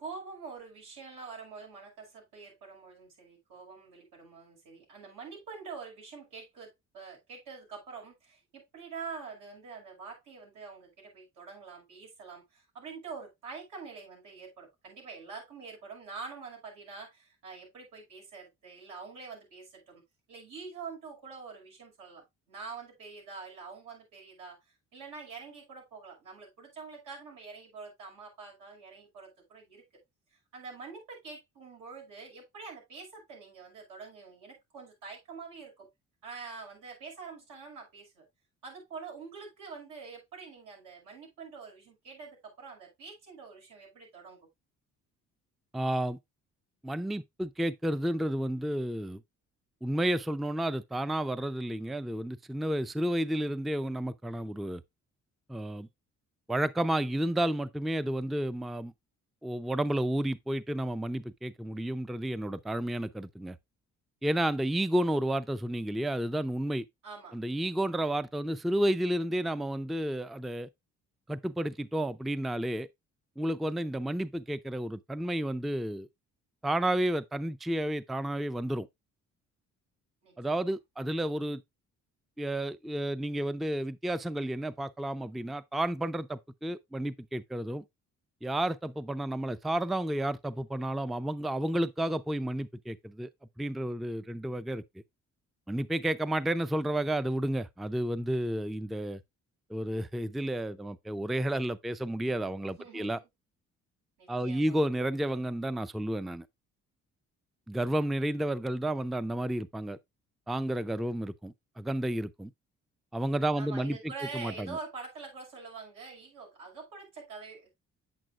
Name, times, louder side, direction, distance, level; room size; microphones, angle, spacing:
voice 1, 0.0-20.0 20.3-24.6 24.9-30.0 30.5-35.9 36.2-38.3 38.6-44.4 67.0-67.4 80.2-80.6 102.7-103.2 104.2-104.8 113.5-117.7, right 4 dB, 85° right, 5.7 m, -45 dB
voice 2, 45.7-46.2 46.8-49.2 49.8-54.8 55.5-55.9 56.5-58.9 59.4-63.6 64.2-66.9 67.3-70.7 71.3-72.9 73.4-76.1 76.6-78.9 80.4-81.6 82.4-87.8 88.4-93.3 93.6-94.8 95.7-99.2 99.7-103.2 104.3-106.5 107.7-110.0 110.5-112.5 113.1-114.0 114.3-114.8, right 1 dB, ahead, 0.4 m, -31 dB
8.5 x 7.7 x 2.4 m
cardioid pair, 90°, 30 cm